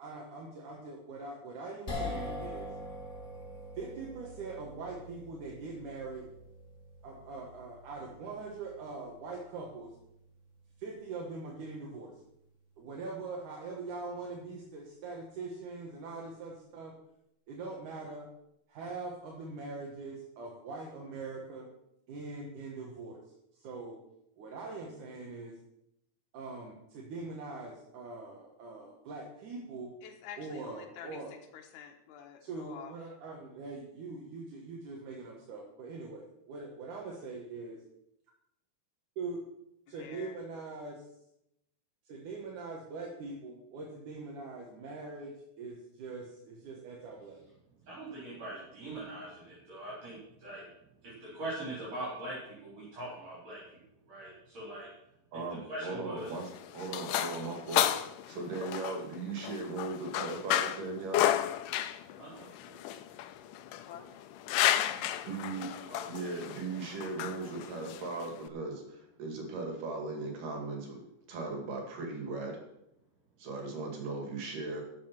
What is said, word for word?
I, I'm, t- I'm t- what I what I am saying is fifty percent of white people that get married, uh, uh, uh, out of one hundred uh, white couples, fifty of them are getting divorced. Whatever, however y'all want to be st- statisticians and all this other stuff, it don't matter. Half of the marriages of white America end in divorce. So what I am saying is, um, to demonize uh, uh, black people. It's actually or, only thirty-six percent, but to uh, um, hey, you you you just making up stuff. But anyway, what what I'm gonna say is to to yeah. demonize to demonize black people or to demonize marriage is just it's just anti-black. I don't think anybody's demonizing it though. I think like if the question is about black people, we talking about black people, right? So like if um, the question hold was on, hold on, hold on, hold on. So Danielle, do you share rooms with pedophiles, Danielle? Huh? Do you, yeah, do you share rooms with pedophiles? Because there's a pedophile in your comments titled by Pretty Red. So I just want to know if you share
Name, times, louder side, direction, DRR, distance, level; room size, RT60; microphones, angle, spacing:
voice 1, 0.0-2.7 3.8-6.2 7.0-9.9 10.8-12.1 12.8-16.9 17.5-18.3 18.7-21.7 22.1-23.2 23.5-24.0 24.4-25.5 26.3-29.9 30.4-31.3 32.4-37.8 39.2-39.4 39.9-41.0 42.0-45.3 45.6-47.4, right 3 dB, 75° right, -2 dB, 3.0 m, -42 dB
sound 1, 1.9-14.2, left 1 dB, 25° left, 2.8 m, -46 dB
voice 2, 30.0-31.2 31.5-32.9 40.0-40.4 63.8-64.1, left 9 dB, 70° left, 4 dB, 2.5 m, -48 dB
voice 3, 47.8-50.6 51.0-53.8 54.1-54.9 55.3-56.3 57.4-57.6 60.3-60.4 62.1-62.8 65.4-66.4, right 1 dB, 55° right, -7 dB, 5.4 m, -43 dB
voice 4, 55.3-58.0 58.3-61.3 65.2-65.7 66.1-71.0 71.3-72.6 73.4-74.8, right 3 dB, 90° right, 2 dB, 4.0 m, -38 dB
FX - manipular objetos de cocina, 56.2-68.5, left 12 dB, 90° left, 2.2 m, -33 dB
13.0 x 7.3 x 6.1 m, 0.80 s
omnidirectional pair, 3.7 m